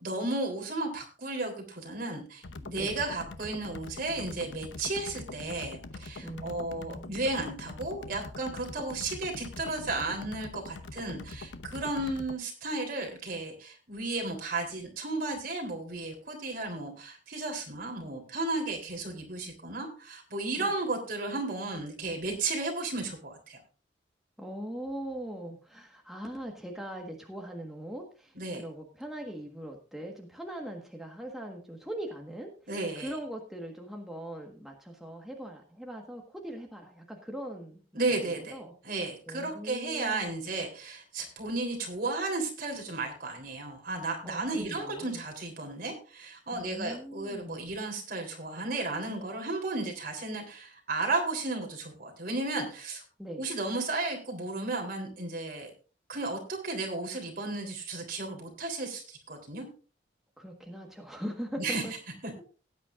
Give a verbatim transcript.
너무 옷을 바꾸려기보다는 내가 갖고 있는 옷에 인제 매치했을 때 어 유행 안 타고 약간 그렇다고 시대에 뒤떨어지지 않을 것 같은 그런 스타일을 이렇게 위에 뭐 바지 청바지에 뭐 위에 코디할 뭐 티셔츠나 뭐 편하게 계속 입으시거나 뭐 이런 것들을 한번 이렇게 매치를 해 보시면 좋을 것 같아요. 어. 아 제가 이제 좋아하는 옷 네. 그러고 편하게 입을 옷들 좀 편안한 제가 항상 좀 손이 가는 네. 그런 것들을 좀 한번 맞춰서 해 봐라 해 봐서 코디를 해 봐라. 약간 그런 네네네. 말씀이시죠? 예. 그렇게 해야 오. 인제 스 본인이 좋아하는 스타일도 좀 알 거 아니에요. '아 나 어 나는 이런 걸 좀 그럼요. 자주 입었네. 어 내가 의외로 뭐 음. 이런 스타일 좋아하네.'라는 거를 한번 인제 자신을 알아보시는 것도 좋을 것 같아요. 왜냐면 네. 옷이 너무 쌓여 있고 모르면 만 인제 그냥 어떻게 내가 옷을 입었는지조차도 기억을 못 하실 수도 있거든요. 그렇긴 하죠. 네.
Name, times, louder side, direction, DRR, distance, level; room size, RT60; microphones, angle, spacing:
voice 1, 0.0-23.6 28.4-28.6 32.7-33.1 37.9-38.6 38.8-53.0 53.4-55.7 56.1-59.7 61.6-61.8, right 2 dB, 50° right, 3 dB, 3.5 m, -34 dB
sound 1, 2.4-12.3, left 2 dB, 90° left, 0.9 m, -44 dB
voice 2, 6.2-7.2 20.6-20.7 24.4-37.8 38.3-38.7 39.3-40.4 44.2-45.2 46.5-47.7 53.2-53.5 60.4-61.9, right 1 dB, ahead, 0 dB, 1.5 m, -41 dB
18.0 x 9.4 x 2.5 m, 0.36 s
head